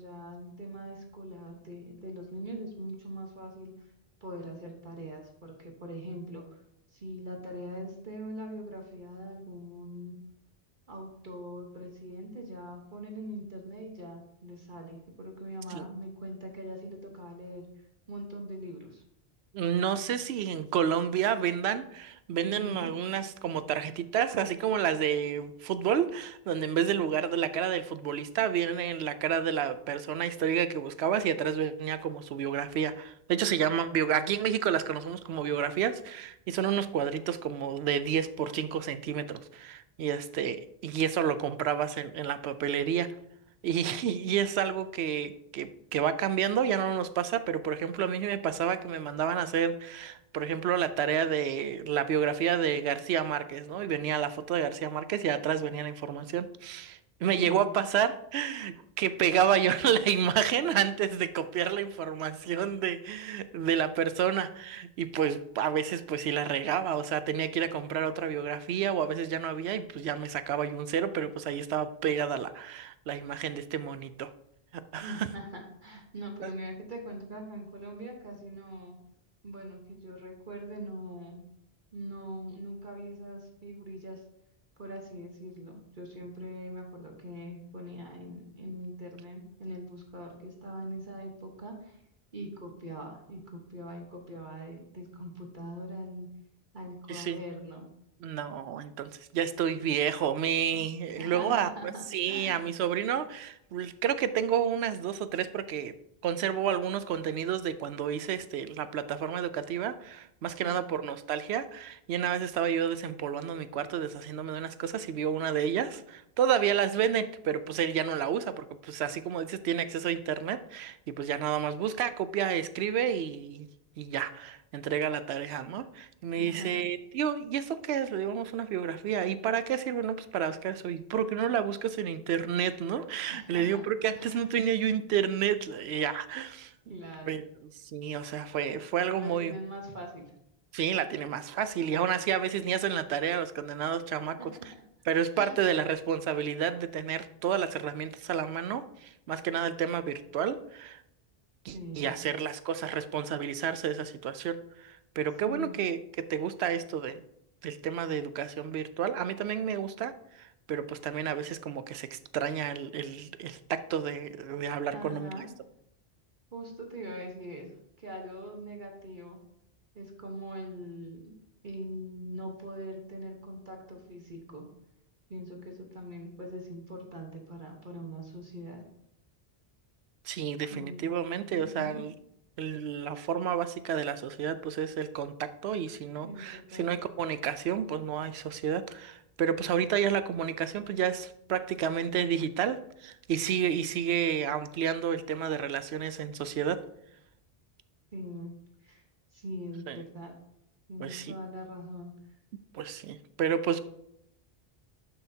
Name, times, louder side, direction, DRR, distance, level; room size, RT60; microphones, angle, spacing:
voice 1, 0.0-3.9 4.2-6.6 6.9-10.2 10.9-17.7 18.1-19.0 22.4-22.9 57.4-57.7 75.0-79.0 79.4-81.4 81.9-84.2 84.8-92.0 92.3-96.3 96.7-97.9 100.7-100.8 101.2-102.6 110.5-110.9 126.4-126.8 133.3-133.8 134.2-134.5 136.9-137.4 139.2-140.3 144.4-144.5 145.3-145.5 151.7-152.2 155.5-155.8 164.9-165.5 166.5-169.4 169.9-171.3 171.6-174.7 175.3-178.8 180.7-181.1 181.5-182.0 186.2-186.8 198.1-198.5 198.8-199.0 199.3-200.3 200.9-202.1, right 1 dB, 50° right, 2 dB, 1.3 m, -42 dB
voice 2, 19.5-43.1 43.6-74.3 74.9-75.3 76.4-76.5 97.1-97.4 98.2-105.9 106.2-123.7 124.0-136.7 137.3-137.5 137.8-139.6 140.7-144.5 145.1-151.0 151.6-157.2 157.6-160.1 160.4-165.3 180.3-182.1 182.6-196.8 199.9-200.0 201.0-201.3 202.7-203.8, right 9 dB, 80° right, 13 dB, 0.8 m, -30 dB
11.0 x 5.7 x 2.7 m, 0.78 s
omnidirectional pair, 1.1 m